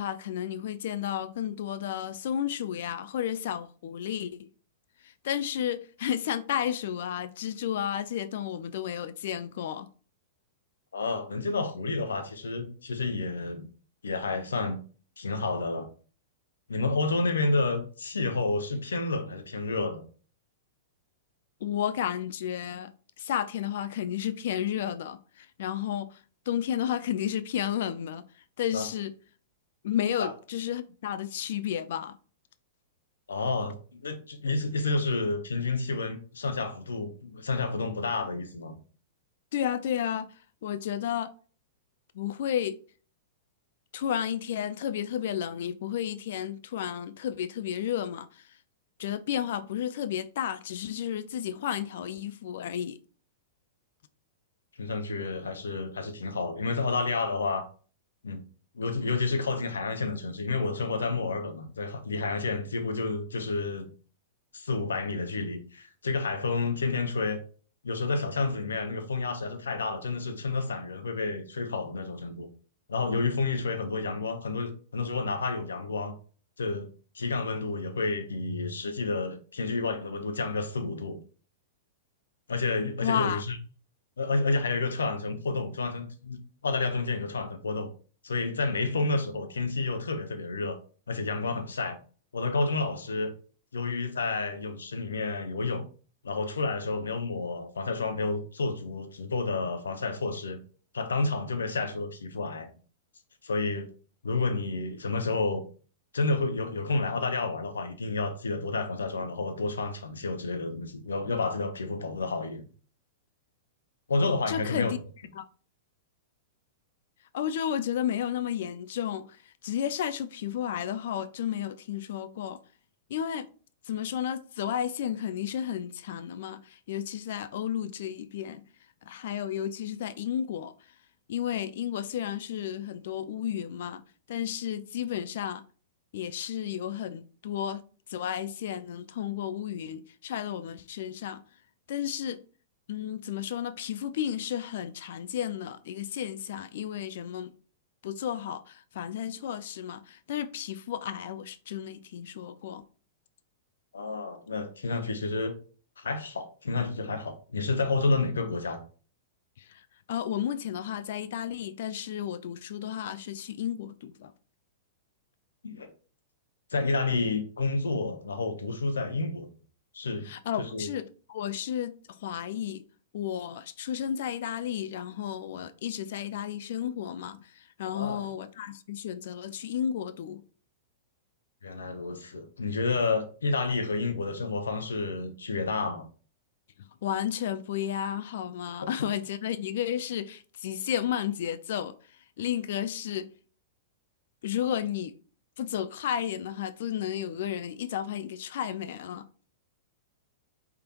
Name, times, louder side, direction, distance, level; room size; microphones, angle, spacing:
voice 1, 0.0-4.5 5.0-9.9 21.6-26.2 26.5-28.2 28.6-29.1 29.8-32.2 39.5-41.3 42.1-42.8 43.9-48.5 49.0-53.0 83.0-83.4 114.5-115.0 115.4-115.5 117.3-122.6 123.1-123.5 123.8-128.6 129.0-130.7 131.3-134.0 134.3-135.6 136.1-137.8 138.1-141.4 141.9-142.4 142.9-147.5 148.0-152.8 159.6-164.3 170.2-172.8 173.1-180.4 187.0-193.3 194.4-195.1 195.6-199.3, left 10 dB, 65° left, 0.3 m, -32 dB
voice 2, 10.9-13.6 14.0-14.8 15.2-15.9 16.7-20.0 28.7-28.9 30.2-30.3 33.3-38.8 54.8-57.6 58.2-58.4 58.7-63.9 64.5-67.4 67.8-72.5 72.9-76.1 76.6-76.9 77.1-81.2 82.5-83.6 84.2-87.9 88.2-90.8 91.1-92.0 92.3-93.3 93.7-95.8 96.2-100.6 100.9-102.7 103.4-103.9 104.2-105.6 106.1-112.7 114.1-114.9 153.9-155.6 156.0-158.8 165.6-165.9 166.7-169.5 169.9-170.3 170.6-170.9 177.9-178.3 181.6-186.0 188.8-188.9, left 3 dB, 85° left, 0.8 m, -30 dB
4.9 x 3.5 x 2.9 m
hypercardioid pair, 110°, 0 cm